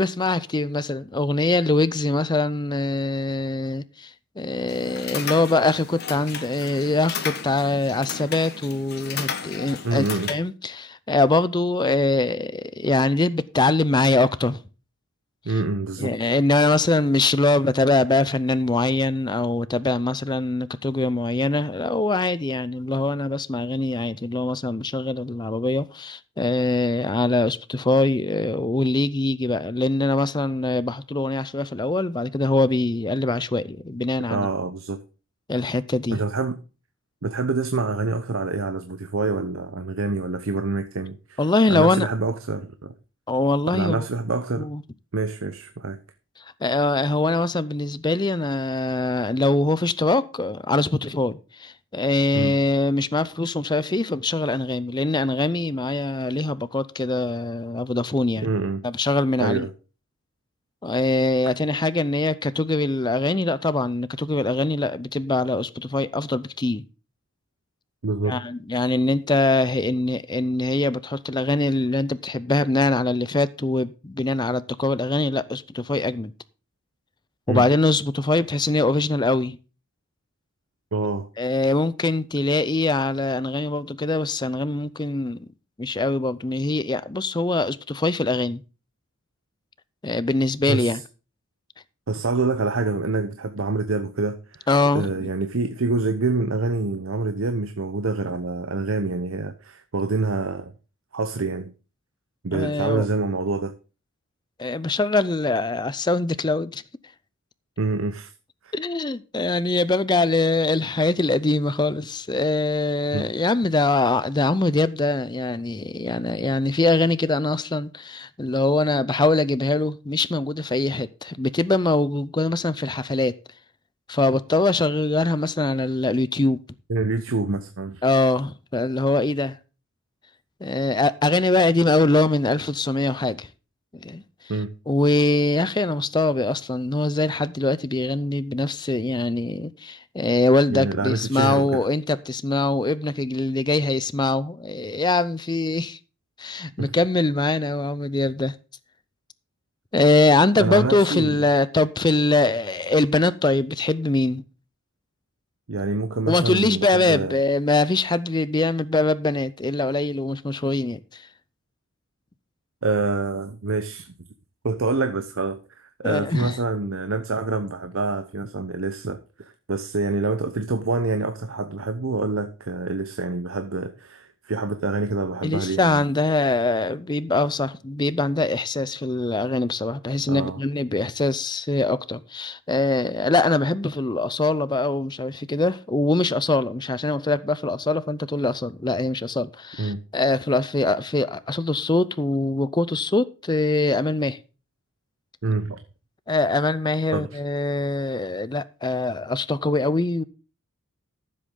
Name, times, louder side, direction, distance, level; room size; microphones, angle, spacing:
voice 1, 0.0-14.6 15.5-15.6 16.0-34.5 35.5-36.2 41.4-42.1 43.3-44.1 44.6-44.8 46.4-58.5 58.8-59.6 60.8-66.8 68.3-76.3 77.5-79.6 81.4-85.5 85.8-88.6 90.0-91.0 94.7-95.3 102.5-103.1 104.6-106.8 108.7-123.3 124.1-126.6 128.0-129.6 130.6-133.5 134.0-134.2 134.9-146.0 146.4-148.5 149.9-154.4 156.3-161.3 166.0-166.6 175.4-194.4 196.3-200.2, left 2 dB, 20° left, 0.5 m, -23 dB
clock scape bad iburg, 4.7-10.3, left 6 dB, 50° left, 1.1 m, -33 dB
voice 2, 9.8-10.3 15.4-16.3 34.3-35.0 36.1-36.6 37.2-41.4 41.7-42.9 43.7-44.7 45.1-46.0 52.3-52.5 58.4-58.8 59.4-59.7 68.0-68.4 77.5-77.6 80.9-81.3 90.7-91.0 92.1-94.4 94.9-100.7 101.1-101.7 102.4-103.7 107.8-108.3 113.1-113.2 126.9-128.0 134.5-134.7 140.7-141.9 146.8-146.9 150.6-151.4 155.7-157.4 162.8-164.1 164.6-176.0 180.3-180.6 189.8-190.0 195.4-195.8 197.1-197.3, right 3 dB, 75° right, 0.8 m, -26 dB
13.5 x 7.6 x 3.9 m
head